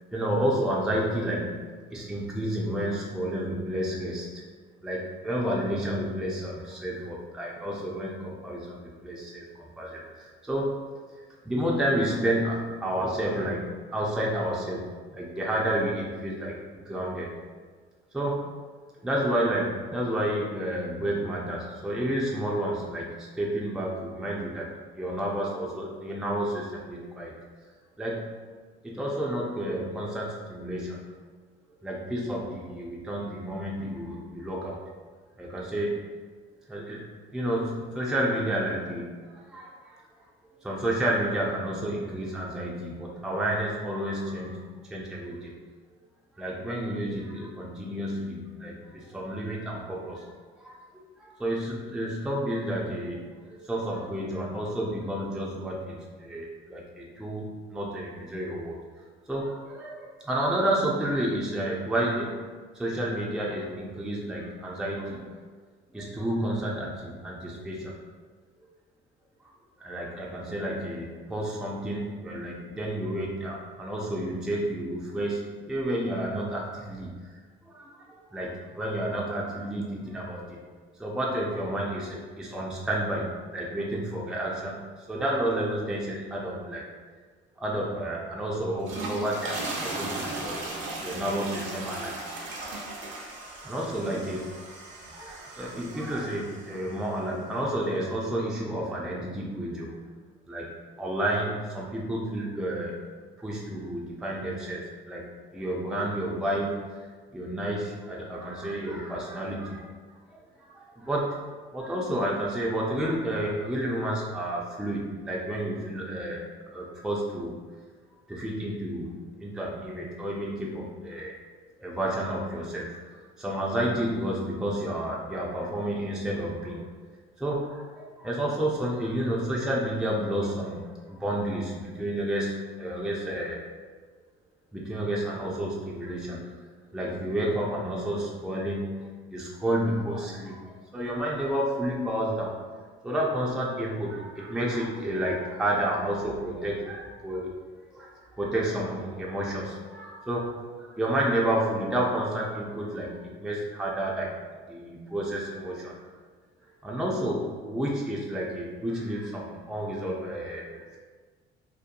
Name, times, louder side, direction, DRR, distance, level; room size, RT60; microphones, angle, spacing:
voice 1, 0.1-4.4 4.8-10.7 11.4-17.4 18.1-18.5 19.0-27.3 28.0-28.3 28.8-31.0 31.8-34.9 35.4-36.1 36.7-37.1 37.3-40.0 40.6-45.6 46.4-50.7 51.2-58.8 59.3-65.3 65.9-68.0 69.4-69.5 69.8-77.3 77.6-80.6 81.0-86.8 87.6-92.3 93.6-94.5 95.1-100.0 100.5-103.0 103.4-107.1 107.3-109.9 110.3-111.4 111.7-116.4 116.7-117.5 118.3-121.3 121.8-126.8 127.4-133.6 134.7-136.6 136.9-142.6 143.0-147.5 147.9-154.3 154.7-156.1 156.8-161.0, right 1 dB, 5° right, -4 dB, 0.4 m, -31 dB
sound 1, 88.7-97.0, right 2 dB, 65° right, 0.6 m, -37 dB
2.7 x 2.2 x 2.5 m, 1.4 s
cardioid pair, 95°, 21 cm